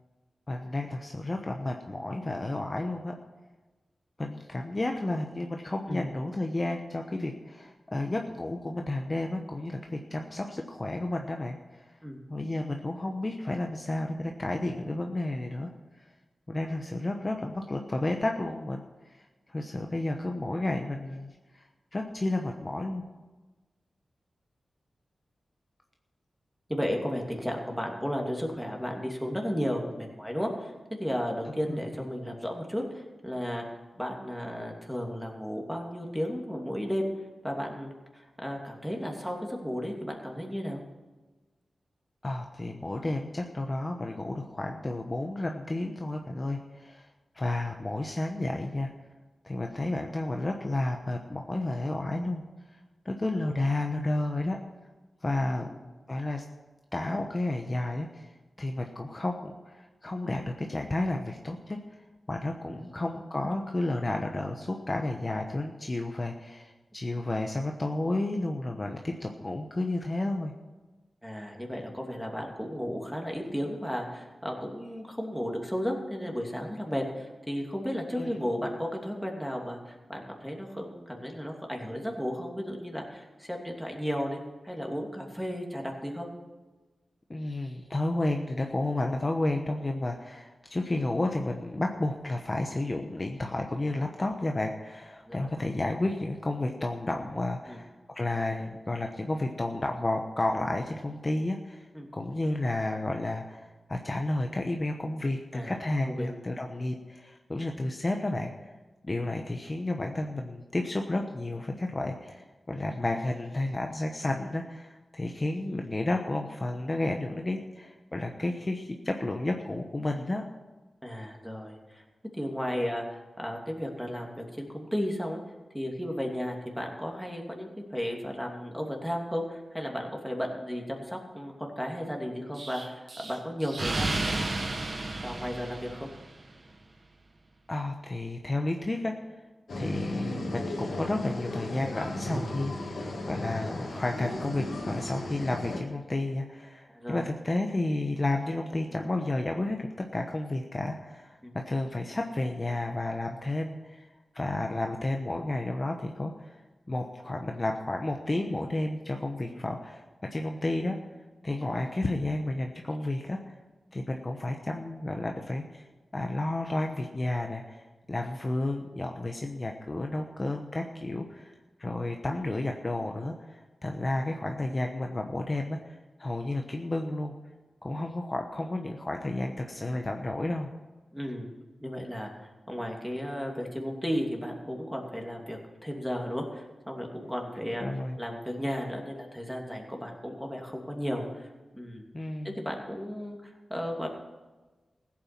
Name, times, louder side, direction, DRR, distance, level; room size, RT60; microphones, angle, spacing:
voice 1, 0.5-3.2 4.2-11.9 12.3-15.7 16.5-18.8 19.5-21.6 21.9-23.0 31.7-31.8 42.2-47.1 47.3-48.9 49.4-52.4 53.0-54.6 55.2-55.7 56.1-56.5 56.9-58.3 58.6-61.8 62.3-70.5 78.2-78.3 87.3-101.9 102.1-108.5 109.0-120.4 137.7-139.2 139.8-154.1 154.3-156.5 156.9-160.0 160.3-161.0 161.4-163.4 163.9-165.8 166.1-171.5 171.8-177.3 177.8-180.7 187.8-188.2 192.1-192.5, left 2 dB, 30° left, 3 dB, 1.1 m, -31 dB
voice 2, 26.7-30.7 31.0-33.6 33.9-37.1 37.4-40.8 53.5-53.6 55.6-55.8 62.7-62.9 71.2-84.4 84.6-86.3 95.3-95.5 97.7-97.8 101.9-102.1 105.5-105.8 106.1-106.7 114.2-114.3 121.0-122.0 122.3-125.4 125.7-134.4 134.9-136.1 146.9-147.2 151.4-151.5 159.5-159.6 181.1-181.5 181.8-187.8 188.2-192.0 192.4-194.1, equal, ahead, 1 dB, 2.7 m, -34 dB
Explosion, 132.6-136.4, right 2 dB, 50° right, 1.4 m, -33 dB
sound 1, 139.7-145.8, left 1 dB, 75° left, 2.2 m, -35 dB
15.5 x 8.8 x 6.0 m, 1.2 s
wide cardioid pair, 75°, 0 cm